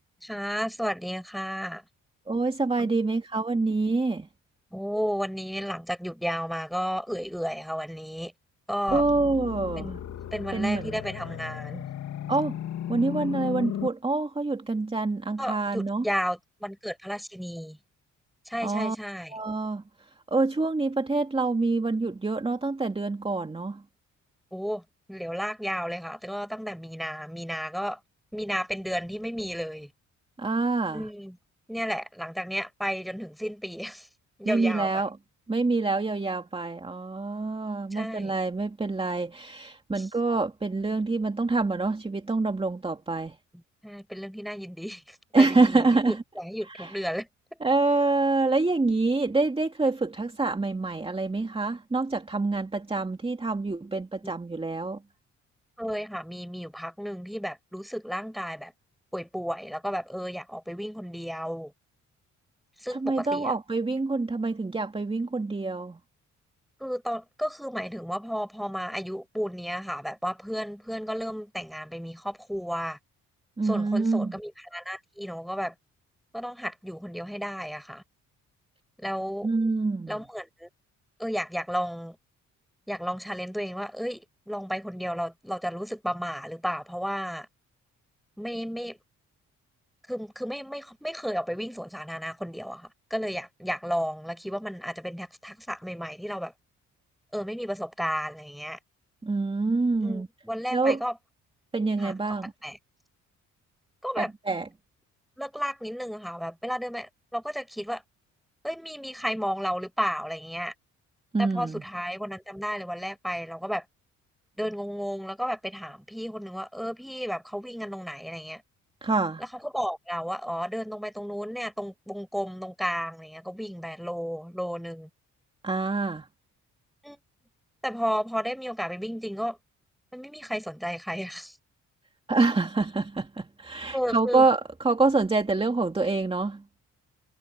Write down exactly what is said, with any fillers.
ค่ะ สวัสดีค่ะ โอ๊ย สบายดีไหมคะวันนี้? โอ้ วันนี้หลังจากหยุดยาวมาก็เอื่อย ๆ ค่ะวันนี้ ก็เออ เป็น เป็นวเปั็นแรกทนเหมือี่น ได้ไปทำงาน อ้าว วันนี้วันอะไร วันพุธ อ้อ เขาหยุดกันจันทร์ อังก็คารเนาะ หยุดยาววันเกิดพระราชินี ใอ๋อ ช่ ๆ ๆ เออ ช่วงนี้ประเทศเรามีวันหยุดเยอะเนาะ ตั้งแต่เดือนก่อนเนาะ โอ้ เหลียวลากยาวเลยค่ะ แต่ก็ตั้งแต่มีนา มีนาก็ มีนาเป็นเดือนที่ไม่มีเลย ออืา ม เนี่ยแหละ หลังจากเนี้ยไปจนถึงสิ้นปี ไยม่มีาแว ๆ ไป ล้ว ไม่มีแล้วยาว ๆ ไป อ๋อ ใชไม่เป็นไร ่ ไม่เป็นไร มันก็เป็นเรื่องที่มันต้องทำอะเนาะ ชีวิตต้องดำรงต่อไป ใช่ เป็นเรื่องที่น่ายินดี แต่จริง ๆ อยากให้หยุด อยากให้หยุดทุกเดือนเลย เออ แล้วอย่างงี้ได้ ได้เคยฝึกทักษะใหม่ ๆ อะไรไหมคะ? นอกจากทำงานประจำที่ทำอยู่เป็นประจำอยู่แล้ว เคยค่ะ มี มีอยู่พักหนึ่งที่แบบรู้สึกร่างกายแบบป่วย ๆ แล้วก็แบบ เออ อยากออกไปวิ่งคนเดียว ซึ่ทงำไมตปกต้ิอองอะ อกไปวิ่งคน ทำไมถึงอยากไปวิ่งคนเดียว? คือตอน ก็คือหมายถึงว่าพอ พอมาอายุปูนเนี้ยค่ะ แบบว่าเพื่อน เพื่อนก็เริ่มแต่งงานไปมีครอบครัว อืส่วนคนโสดก็ม มีภาระหน้าที่เนาะ ก็แบบ ก็ต้องหัดอยู่คนเดียวให้ได้อะค่ะ แล้ว อืแล้วเหม มือน เออ อยาก อยากลอง อยากลอง challenge ตัวเองว่า เฮ้ย ลองไปคนเดียวเรา เราจะรู้สึกประหม่าหรือเปล่า? เพราะว่า ไม่ ไม่ คือ คือไม่ ไม่ ค ไม่เคยออกไปวิ่งสวนสาธารณะคนเดียวอะค่ะ ก็เลยอยาก อยากลอง แล้วคิดว่ามันอาจจะเป็นทัก ทักษะใหม่ ๆ ที่เราแบบ เออ ไม่มีประสบการณ์ อะไรอย่างเงี้ย อืม อืม วันแรแล้วกไปก็ เป็นยังคไง่ะ บ้าก็แง? ปลก ๆ ก็แแบบ ปลก ๆ เลิกลักนิดหนึ่งอะค่ะ แบบเวลาเดินไปเราก็จะคิดว่า เฮ้ย มี มีใครมองเราหรือเปล่า? อะไรอย่างเงี้ย อืแต่พอสุดม ท้ายวันนั้นจำได้เลยวันแรกไป เราก็แบบเดินงง ๆ แล้วก็แบบไปถามพี่คนหนึ่งว่า "เออ พี่แบบเขาวิ่งกันตรงไหน?" อะไรอย่างเงี้ย ค่แล้วะ เขาก็บอกเราว่า "อ๋อ เดินตรงไปตรงนู้นเนี่ย ตรงวงกลมตรงกลาง" อะไรอย่างเงี้ย ก็วิ่งไปโล โลหนึ่ง อา อืม แต่พอ พอได้มีโอกาสไปวิ่งจริง ก็มันไม่มีใครสนใจใคร อะ เออ คือ เขาก็ เขาก็สนใจแต่เรื่องของตัวเองเนาะ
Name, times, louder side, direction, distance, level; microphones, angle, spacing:
voice 1, 0.2-1.8 2.8-2.9 4.7-8.3 8.7-9.1 9.8-10.0 10.3-11.9 15.4-17.8 18.4-19.3 24.5-24.8 25.1-28.0 28.3-29.9 30.9-31.4 31.7-34.1 34.4-35.0 37.9-38.3 39.9-40.1 43.5-47.6 55.8-58.7 59.1-61.7 62.8-63.5 66.8-73.0 73.6-75.7 76.3-78.0 79.0-79.5 80.1-80.7 81.2-82.2 82.9-87.5 88.4-89.0 90.1-96.5 97.3-98.8 100.0-101.2 102.0-102.1 102.6-102.8 104.0-104.3 105.4-108.0 108.6-110.7 111.4-113.8 114.6-118.6 119.4-125.1 127.0-127.2 127.8-129.6 130.1-131.6 133.9-134.5, equal, ahead, 6.3 m, -33 dB
voice 2, 2.3-4.3 8.9-9.9 10.5-11.0 12.3-12.6 12.9-16.0 18.6-19.0 19.3-23.8 30.4-31.1 34.4-35.2 35.5-43.4 45.3-46.2 46.7-47.0 47.6-55.0 62.9-66.0 73.6-74.4 79.4-80.2 99.2-100.3 100.7-101.0 101.7-102.5 104.2-104.7 111.3-111.8 119.0-119.4 125.6-126.3 132.3-136.6, right 3 dB, 20° right, 2.6 m, -26 dB
sound 1, 8.9-13.9, left 10 dB, 65° left, 3.4 m, -35 dB
cardioid pair, 90°, 30 cm